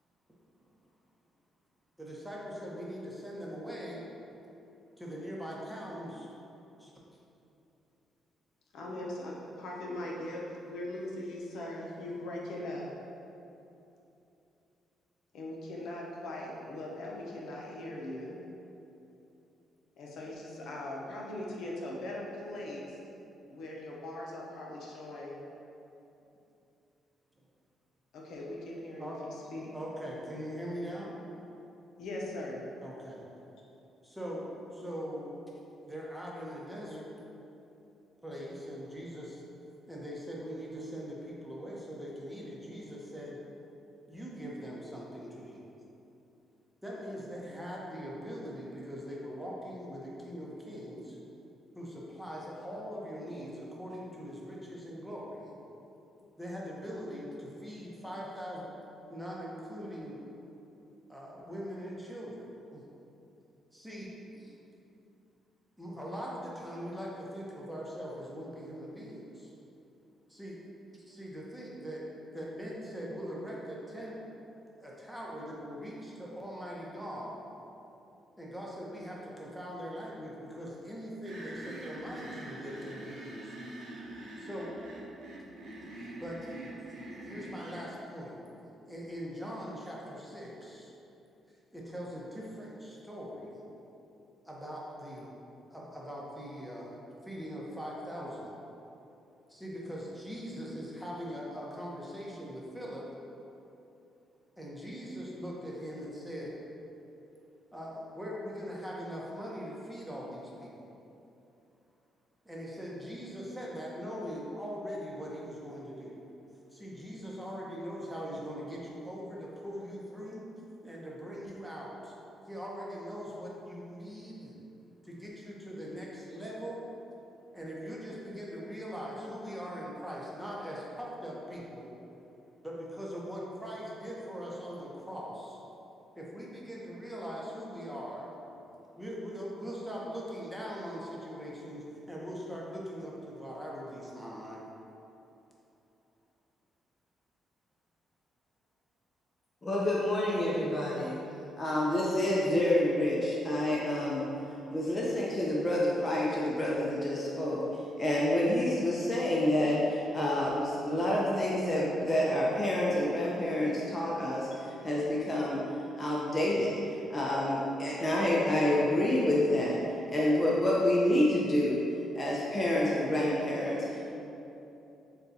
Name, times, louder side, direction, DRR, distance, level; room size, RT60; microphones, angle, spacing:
voice 1, 2.0-4.0 5.0-6.3 6.8-6.9 29.0-29.2 29.7-31.1 32.8-33.2 34.0-34.4 34.7-35.3 35.8-37.1 38.2-39.5 39.9-43.4 44.1-45.6 46.8-51.2 51.8-55.5 56.4-58.7 59.1-60.2 61.1-62.8 63.7-64.1 64.3-64.5 65.8-69.5 70.3-70.6 70.9-72.0 72.3-74.1 74.8-77.3 78.4-83.5 84.4-84.7 86.2-86.5 86.9-88.4 88.8-90.9 91.7-93.6 94.4-95.3 95.7-97.0 97.2-98.5 99.5-103.0 104.6-106.5 107.7-110.7 112.4-116.1 116.7-120.5 120.8-122.1 122.5-124.5 125.0-126.8 127.5-131.9 132.6-135.6 136.1-138.4 139.0-144.6, equal, 5° right, -4 dB, 0.8 m, -41 dB
voice 2, 8.7-12.9 15.3-18.4 20.0-23.0 23.5-25.4 28.1-29.7 32.0-32.7, left 1 dB, 75° left, -3 dB, 0.6 m, -40 dB
sound 1, 81.3-87.9, right 1 dB, 75° right, 0.8 m, -44 dB
voice 3, 149.6-151.2 151.6-154.3 154.7-165.6 166.0-166.8 167.1-169.8 170.1-171.8 172.1-174.1, left 1 dB, 25° left, -5 dB, 0.5 m, -28 dB
6.6 x 2.3 x 2.7 m, 2.9 s
cardioid pair, 90°, 0 cm